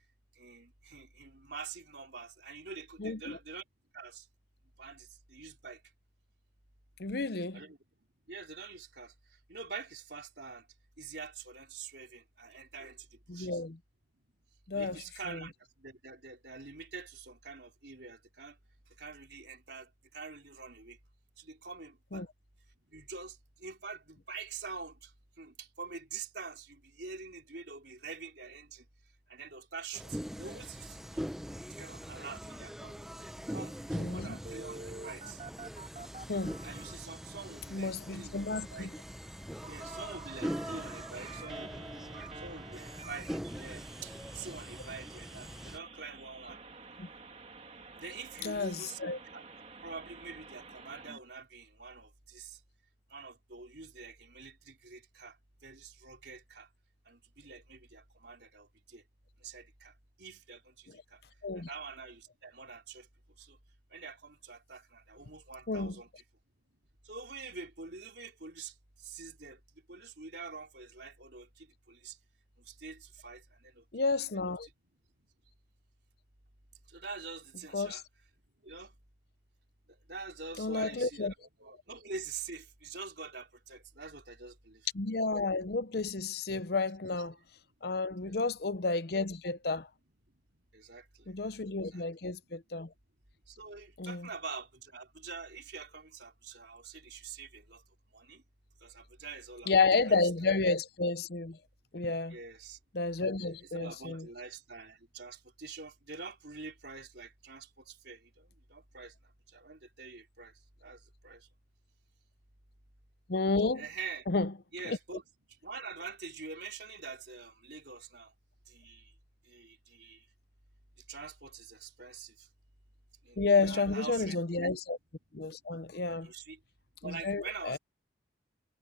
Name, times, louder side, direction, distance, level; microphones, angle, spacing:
voice 1, 0.4-3.6 3.9-4.3 4.8-5.8 7.5-7.8 8.3-9.1 9.5-10.7 11.0-13.0 13.3-13.6 14.7-15.5 15.8-18.6 19.0-21.0 21.4-22.2 22.9-25.1 25.4-28.8 29.3-31.2 31.8-35.4 36.6-38.4 38.7-38.9 39.7-41.9 42.3-46.6 48.0-49.5 49.8-52.6 53.1-55.4 55.6-56.7 57.1-59.0 59.4-59.9 60.2-61.2 61.6-63.1 63.4-63.6 63.9-66.1 67.0-68.7 69.0-69.6 69.9-72.2 72.7-73.8 76.9-78.0 78.6-78.9 80.1-84.8 88.2-88.5 90.7-91.3 91.9-92.0 93.5-97.8 98.1-98.4 98.8-100.2 102.3-102.8 103.4-109.1 109.5-110.5 110.8-111.5 113.8-114.3 114.7-115.2 115.6-118.3 118.7-119.1 119.4-120.3 121.1-122.5 123.2-124.7 126.2-126.6 127.0-127.8, right 4 dB, 65° right, 4.2 m, -46 dB
voice 2, 3.0-3.4 7.0-7.6 13.3-13.8 14.7-15.0 15.3-15.4 22.1-22.3 33.9-34.4 36.3-36.6 37.7-38.9 47.0-47.1 48.4-49.2 61.4-61.7 65.7-66.0 73.9-74.7 77.7-78.0 80.6-81.3 84.9-87.4 87.8-89.9 91.3-92.9 94.0-94.3 99.7-101.6 101.9-102.4 102.9-104.3 113.3-113.8 114.3-114.5 114.9-115.0 123.4-125.0 125.3-126.3 127.0-127.8, left 3 dB, 55° left, 0.7 m, -31 dB
sound 1, 29.9-45.8, equal, ahead, 0.7 m, -42 dB
Telephone, 34.4-36.9 38.3-51.2, right 3 dB, 35° right, 2.4 m, -49 dB
head